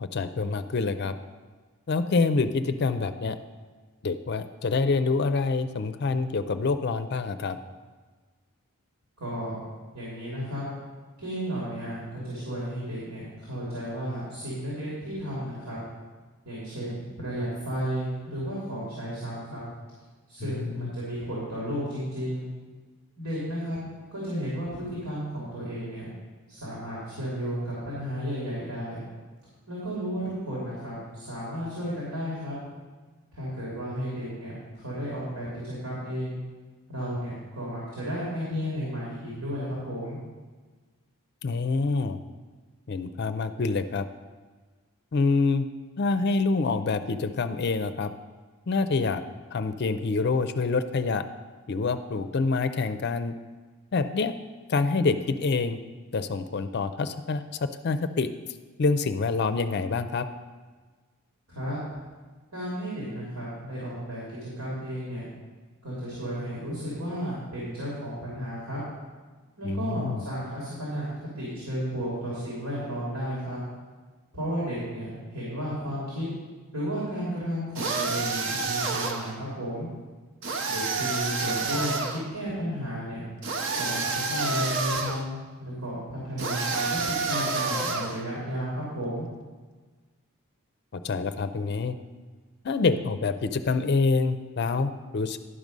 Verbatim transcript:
เข้าใจเพิ่มมากขึ้นเลยครับแล้วเกมหรือกิจกรรมแบบเนี้ยเด็กว่าจะได้เรียนรู้อะไรสำคัญเกี่ยวกับโลกร้อนบ้างอะครับก็อย่างนี้นะครับเกมเหล่าเนี้ยก็จะช่วยให้เด็กเนี่ยเข้าใจว่าสิ่งเล็กๆที่ทำนะครับอย่างเช่นประหยัดไฟหรือว่าของใช้ซ้ำครับอืซึ่งมันจะมมีผลต่อโลกจริงๆเด็กนะครับก็จะเห็นว่าพฤติกรรมของตัวเองเนี่ยสามารถเชื่อมโยงกับปัญหาใหญ่ๆได้แล้วก็รู้ว่าทุกคนนะครับสามารถช่วยกันได้ครับถ้าเกิดว่าให้เด็กเนี่ยเขาได้ออกแบบกิจกรรมเอง เราเนี่ยก็มักจะได้ไอเดียใหม่ๆอีกด้วยครับผม อ๋อเห็นภาพมากขึ้นเลยครับอืมถ้าให้ลูกออกแบบกิจกรรมเองอะครับน่าจะอยากทำเกมฮีโร่ช่วยลดขยะหรือว่าปลูกต้นไม้แข่งกันแบบเนี้ยการให้เด็กคิดเองจะส่งผลต่อทัศนทัศนคติเรื่องสิ่งแวดล้อมยังไงบ้างครับครับการให้เด็กนะครับได้ออกแบบกิจกรรมเองเนี่ยก็จะช่วยให้รู้สึกว่าเป็นเจ้าของปัญหาครับแล้อืวก็สร้างมทัศนคติเชิงบวกต่อสิ่งแวดล้อมได้ครับเพราะว่าเด็กเนี่ยเห็นว่าความคิดหรือว่าการกระทำของตัวเองเนี่ยมีความหมายครับผมเด็กที่มีส่วนร่วมคิดแก้ปัญหาเนี่ยก็มักจะกล้าลงมือทำแล้วก็พัฒนาความรับผิดชอบได้ในระยะยาวครับผม เข้าใจแล้วครับตรงนี้ถ้าเด็กออกแบบกิจกรรมเองแล้วรู้สึก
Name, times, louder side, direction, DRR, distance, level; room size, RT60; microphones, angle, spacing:
voice 1, 0.0-1.1 1.9-3.4 4.0-7.6 20.4-20.9 41.4-42.2 42.9-44.0 45.1-45.7 46.0-48.1 48.7-49.2 49.5-51.2 51.7-53.3 53.9-54.3 54.7-55.8 56.1-58.3 58.8-60.3 69.6-70.2 90.9-91.9 92.6-95.4, left 4 dB, 50° left, 10 dB, 0.4 m, -26 dB
voice 2, 9.2-9.5 9.9-10.6 11.2-15.8 16.4-19.6 20.3-22.5 23.2-23.8 24.1-26.1 26.5-29.0 29.7-32.5 33.3-36.4 36.9-40.2 61.5-61.8 62.5-65.3 65.8-68.8 69.6-71.1 71.3-73.6 74.3-76.2 76.7-79.9 80.7-83.2 83.7-89.2, equal, 90° right, -7 dB, 3.0 m, -33 dB
sound 1, 77.8-79.3 80.4-82.2 83.4-85.2 86.4-88.2, right 3 dB, 55° right, 0.8 m, -29 dB
11.0 x 6.2 x 5.3 m, 1.4 s
head